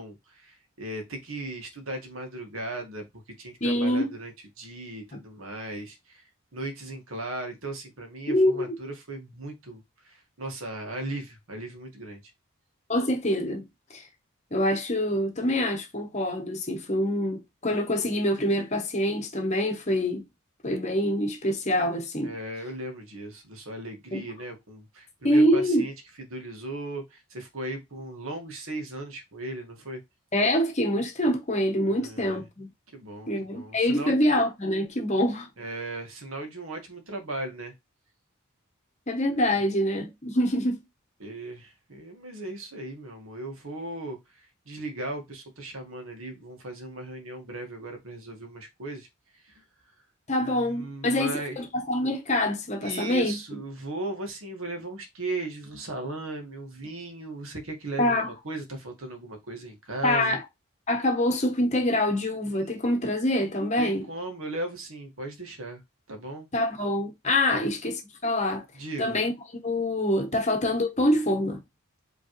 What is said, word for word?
é, ter que estudar de madrugada porque tinha que trabalhar Sim. durante o dia e tudo mais, noites em claro. Então, assim, para mim a formatura foi muito, nossa, alívio, alívio muito grande. Com certeza. Eu acho também acho, concordo, assim, foi um quando eu consegui meu primeiro paciente também foi foi bem especial, assim. É, eu lembro disso, da sua alegria, né, com o primeiro Sim. paciente que fidelizou, você ficou aí por longos seis anos com ele, não foi? É, eu fiquei muito tempo com ele, muito tempo. Ai, que bom, que Uhum. bom. Aí ele Sinal teve alta, né, que bom. é, sinal de um ótimo trabalho, né? É verdade, né. É, é, mas é isso aí, meu amor. Eu vou desligar, o pessoal tá chamando ali, vamos fazer uma reunião breve agora para resolver umas coisas. Tá bom. Mas aí você ficou Mas de passar no mercado, você vai passar mesmo? isso, vou, vou sim, vou levar uns queijos, um salame, um vinho. Você quer que leve alguma Tá, coisa? Tá faltando alguma coisa em casa? tá. Acabou o suco integral de uva, tem como trazer Tem também? como, eu levo sim, pode deixar, tá bom? Tá bom. Ah, esqueci de falar. Diga. Também tem o tá faltando pão de forma.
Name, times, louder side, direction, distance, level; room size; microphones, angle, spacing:
voice 1, 0.0-4.3 4.6-6.2 6.5-12.2 22.2-25.9 26.3-30.0 31.9-32.4 32.9-34.2 35.6-37.7 41.2-49.1 49.4-49.6 50.4-51.6 52.8-60.4 63.8-65.8 66.1-66.5 67.5-67.7 68.7-69.2, right 2 dB, 70° right, 1.5 m, -37 dB
voice 2, 3.6-4.1 8.3-8.7 12.9-13.6 13.9-14.0 14.5-20.2 20.6-22.3 24.1-24.2 25.2-25.8 30.3-32.7 33.3-35.5 39.1-40.8 50.3-53.4 58.0-58.3 60.0-60.4 60.9-64.0 66.5-68.7 69.0-69.3 69.6-71.6, left 1 dB, 30° left, 0.9 m, -25 dB
5.2 x 3.1 x 3.1 m
head